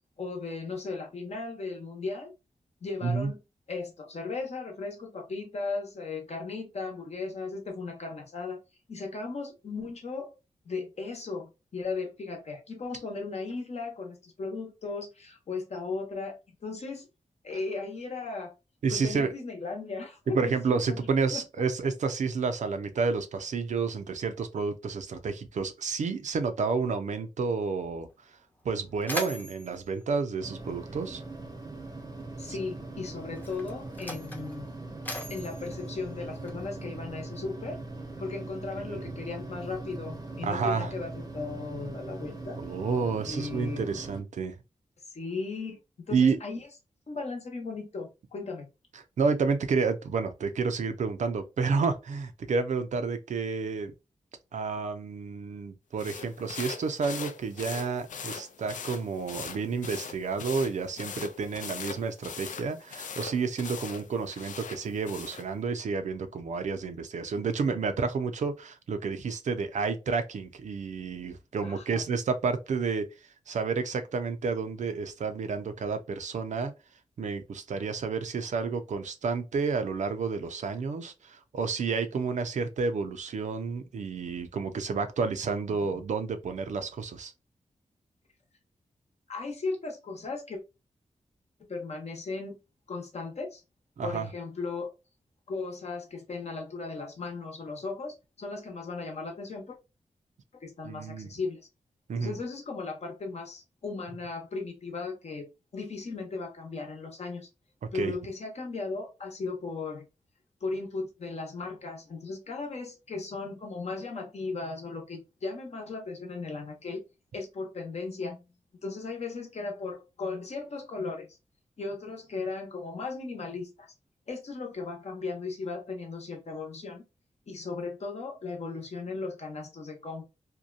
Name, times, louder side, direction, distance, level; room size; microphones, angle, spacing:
voice 1, 0.2-2.3 2.8-3.4 3.7-8.6 8.9-10.3 10.6-16.4 16.6-17.1 17.4-18.5 18.9-21.0 21.3-21.4 32.4-34.7 35.3-37.8 38.2-42.6 43.3-43.9 45.0-45.8 46.1-46.6 47.1-48.7 71.6-72.0 85.9-86.0 89.3-90.6 91.7-92.6 92.9-93.6 94.0-94.9 95.5-99.8 100.6-101.6 102.2-107.5 107.9-110.1 110.6-117.0 117.3-118.4 118.8-121.4 121.8-123.9 124.3-127.0 127.5-130.2, left 4 dB, 60° left, 0.9 m, -36 dB
voice 2, 3.0-3.3 18.8-19.3 20.3-28.1 28.6-31.2 32.5-32.6 38.9-39.0 40.4-40.9 42.6-44.5 46.1-46.4 49.2-53.9 54.5-73.1 73.5-76.7 77.2-87.3 94.0-94.3 100.8-101.3 102.1-102.3 107.9-108.1, right 5 dB, 70° right, 0.5 m, -30 dB
Mechanisms, 28.1-28.2 28.6-31.3 32.3-32.4 33.3-36.8, equal, 15° left, 0.7 m, -40 dB
sound 1, 30.4-44.2, right 2 dB, 30° right, 0.6 m, -41 dB
sound 2, 56.0-65.5, left 6 dB, 90° left, 0.4 m, -41 dB
2.7 x 2.2 x 2.4 m
wide cardioid pair, 115°, 13 cm